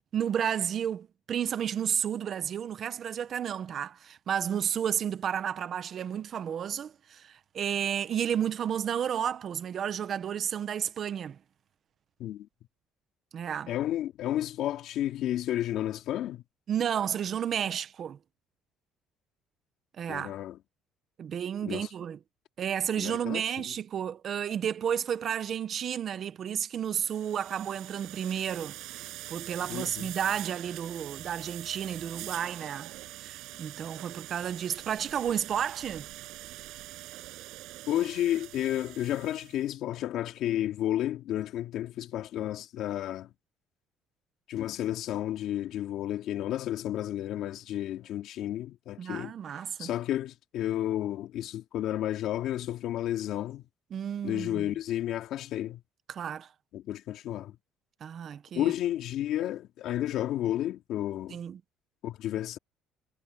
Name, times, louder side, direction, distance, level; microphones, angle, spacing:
voice 1, 0.1-11.4 13.3-13.7 16.7-18.2 20.0-20.4 21.2-22.2 22.6-28.7 29.3-32.9 33.2-36.1 49.0-49.9 53.9-54.7 56.1-56.5 58.0-58.7 61.3-61.6, right 9 dB, 40° right, 0.9 m, -32 dB
voice 2, 13.7-16.4 20.1-20.6 21.7-21.9 23.0-23.6 29.7-30.1 37.9-43.3 44.5-49.3 49.8-53.6 54.2-55.8 56.7-57.6 58.5-61.4 62.0-62.6, left 12 dB, 65° left, 2.5 m, -32 dB
sound 1, 26.9-39.7, right 17 dB, 75° right, 6.9 m, -44 dB
cardioid pair, 145°, 0 cm